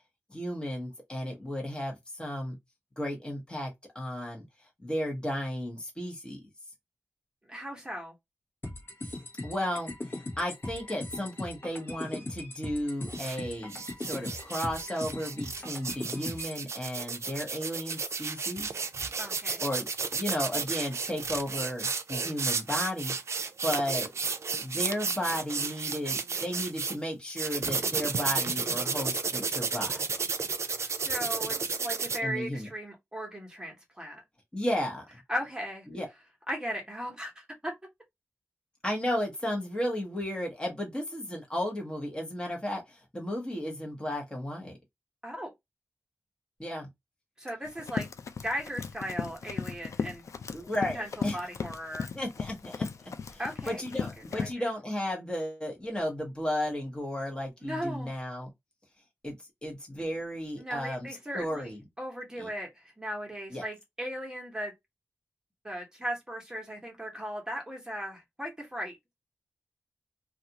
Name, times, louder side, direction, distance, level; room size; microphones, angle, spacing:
voice 1, 0.3-2.5 3.0-4.4 4.8-6.4 9.1-9.2 9.4-18.7 19.6-19.9 20.1-23.1 23.6-24.1 24.6-30.0 32.2-32.7 34.5-35.0 35.9-36.1 38.8-44.7 46.6-46.9 50.5-51.4 52.1-52.9 53.3-53.4 53.7-58.5 59.2-59.4 59.6-61.1 61.3-61.8 62.4-62.5 63.5-63.6, left 1 dB, 15° left, 1.0 m, -34 dB
voice 2, 7.5-8.1 19.2-19.6 30.8-34.2 35.3-35.9 36.5-37.7 45.2-45.5 47.4-48.1 48.4-50.2 50.9-52.1 53.4-54.1 54.3-54.5 57.6-58.1 60.6-61.7 62.0-64.7 65.6-68.9, equal, 15° right, 1.0 m, -37 dB
sound 1, 8.6-16.6, left 2 dB, 45° left, 0.9 m, -39 dB
sound 2, 13.1-13.4 13.7-27.0 27.4-32.2, right 5 dB, 60° right, 0.4 m, -32 dB
Run, 47.7-54.5, left 6 dB, 75° left, 0.3 m, -36 dB
2.5 x 2.4 x 2.7 m
wide cardioid pair, 105°, 5 cm